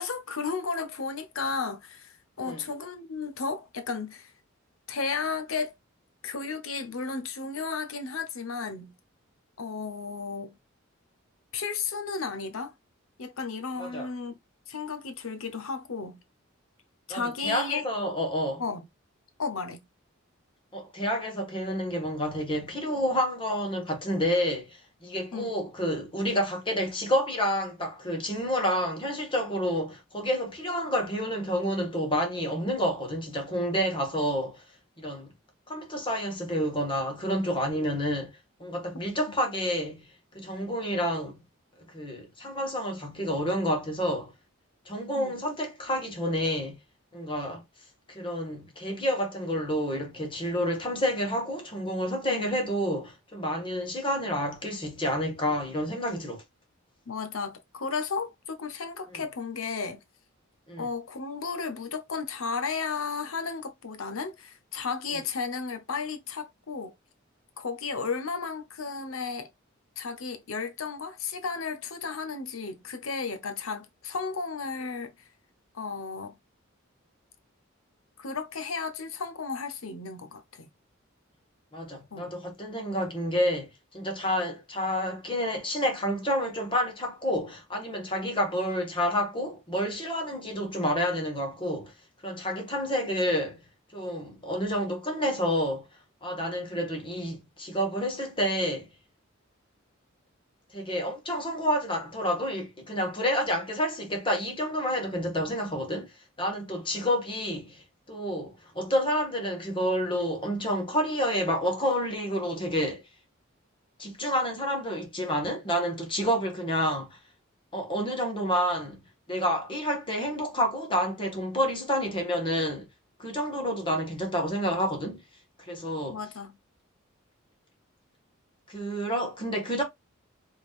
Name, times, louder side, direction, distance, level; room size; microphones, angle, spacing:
voice 1, 0.0-4.3 4.9-5.7 6.2-8.9 9.6-10.6 11.5-12.7 13.2-14.4 14.7-16.2 17.1-17.8 18.6-18.8 19.4-19.8 25.3-25.5 45.2-45.3 52.3-52.5 57.1-60.0 60.8-66.9 67.6-69.5 70.0-75.1 75.7-76.4 78.2-80.7 82.1-82.3 126.1-126.5, left 5 dB, 80° left, 0.9 m, -34 dB
voice 2, 17.1-18.6 20.7-34.6 35.0-35.3 35.7-38.3 38.6-40.1 40.3-41.4 41.9-44.3 44.8-46.8 47.1-47.6 48.1-56.4 59.1-59.2 60.7-60.9 81.7-91.9 92.2-93.6 93.9-95.9 96.2-98.9 100.7-106.1 106.4-113.0 114.0-117.2 117.7-122.9 123.2-125.2 125.6-126.2 128.7-129.8, equal, 25° left, 1.5 m, -29 dB
5.1 x 3.7 x 2.4 m
head